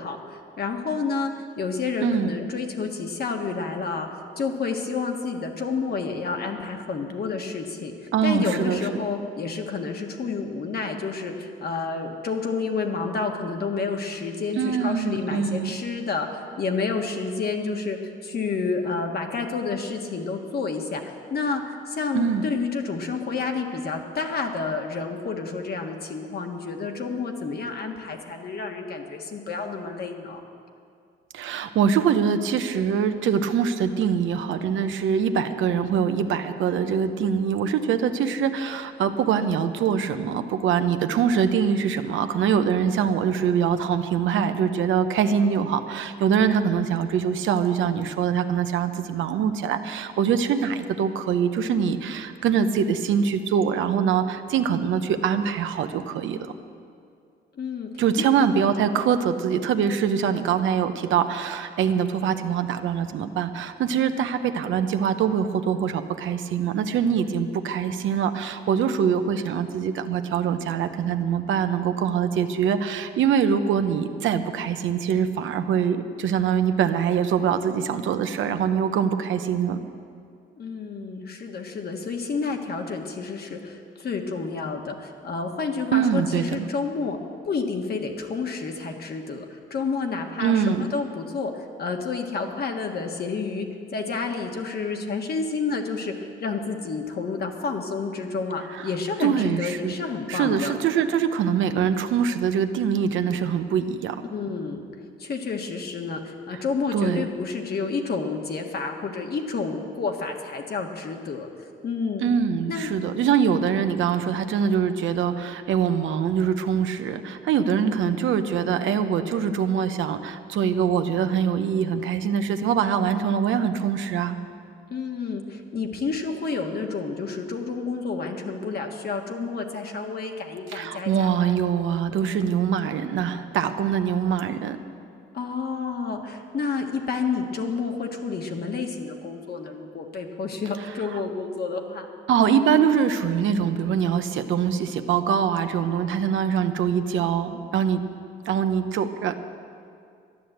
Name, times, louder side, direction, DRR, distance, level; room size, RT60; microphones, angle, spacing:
voice 1, 0.0-7.9 8.2-30.4 57.6-57.9 58.2-58.4 58.9-59.0 80.6-87.2 87.4-96.1 96.4-100.8 104.3-104.9 105.2-111.5 111.8-112.2 112.7-112.9 124.9-131.7 135.3-142.1, left 4 dB, 50° left, 3 dB, 1.6 m, -30 dB
voice 2, 2.0-2.3 8.1-8.9 14.5-15.8 22.1-22.4 31.3-56.5 58.0-79.8 85.9-86.6 90.4-90.8 98.7-98.9 99.2-99.9 100.3-104.2 106.9-107.2 112.2-124.4 130.7-134.8 141.1-141.2 142.3-148.0 148.5-149.3, right 7 dB, 75° right, 8 dB, 0.8 m, -23 dB
12.0 x 10.5 x 7.9 m, 2.4 s
cardioid pair, 90°, 20 cm